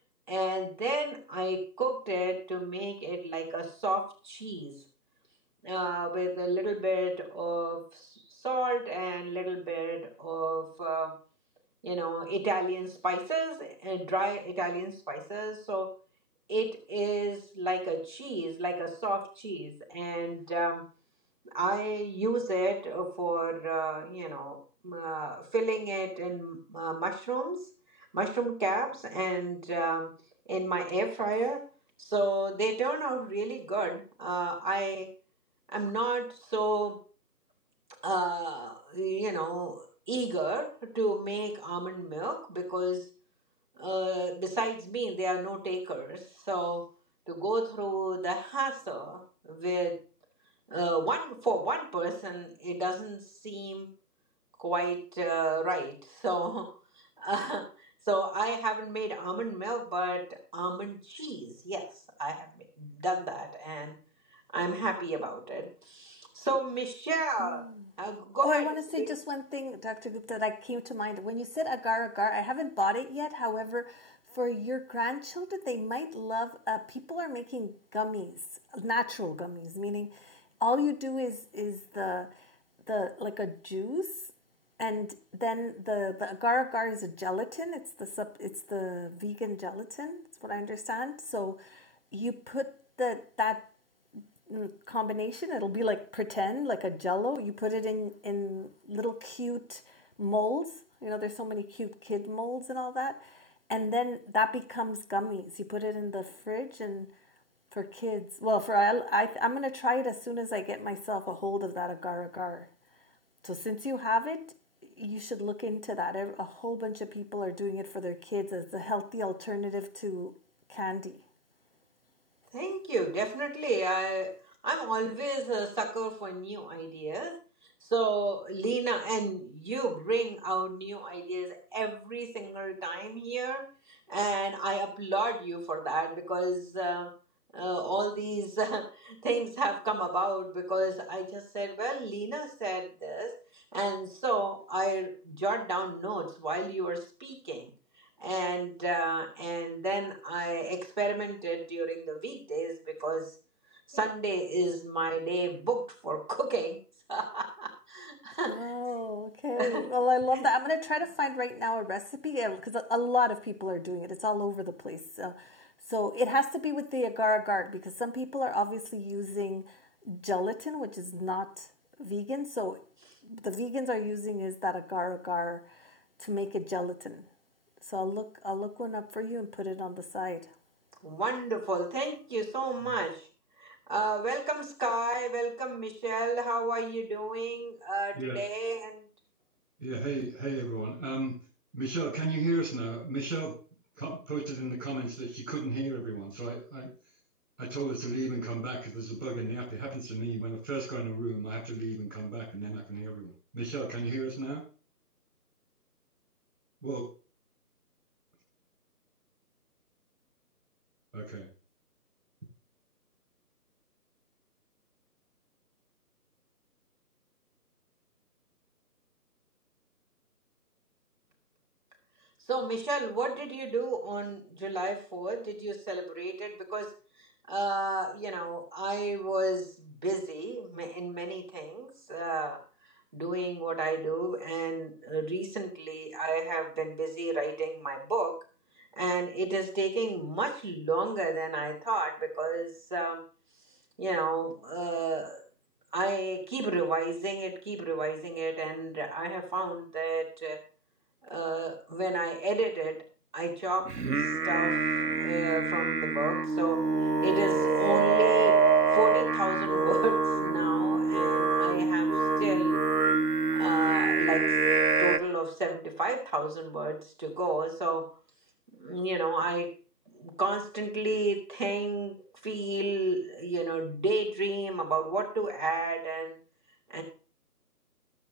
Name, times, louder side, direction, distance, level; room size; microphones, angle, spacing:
voice 1, 0.3-4.7 5.6-11.1 11.8-15.9 16.5-20.8 21.5-24.6 24.8-27.7 28.1-30.1 30.5-31.6 32.0-35.1 35.7-37.0 38.0-40.7 40.9-43.0 43.8-46.8 47.3-50.0 50.7-53.9 54.6-56.7 57.2-57.7 58.1-61.9 62.2-63.9 64.5-67.6 68.0-68.6 69.0-69.1 122.5-124.3 124.6-127.4 127.8-137.1 137.5-147.7 148.2-152.7 153.0-153.3 153.9-156.8 157.1-158.7 159.5-159.8 160.3-160.4 181.0-183.3 183.6-189.0 222.5-226.9 227.5-232.6 233.1-238.3 239.0-243.2 244.0-245.4 245.9-250.6 251.3-253.0 253.3-253.9 254.2-254.9 255.2-258.6 258.9-262.7 263.5-264.6 265.0-268.0 268.7-269.7 270.1-272.2 272.4-276.4 276.9-277.0, right 2 dB, 30° right, 2.4 m, -32 dB
voice 2, 67.4-67.9 68.4-78.4 78.7-82.5 82.9-84.1 84.8-85.1 85.4-92.7 93.0-93.7 94.1-100.8 101.0-107.1 107.7-112.7 113.4-114.4 114.8-120.4 120.7-121.2 158.4-169.8 170.0-171.7 172.0-172.8 173.2-177.3 177.9-180.5, left 2 dB, 35° left, 1.0 m, -32 dB
voice 3, 189.8-191.3 191.7-193.6 193.9-196.9 197.6-204.6 206.8-207.1 211.1-211.5, right 2 dB, 50° right, 6.0 m, -34 dB
Singing, 253.8-265.2, right 4 dB, 70° right, 1.2 m, -26 dB
21.0 x 8.2 x 2.8 m
figure-of-eight pair, 170°, 49 cm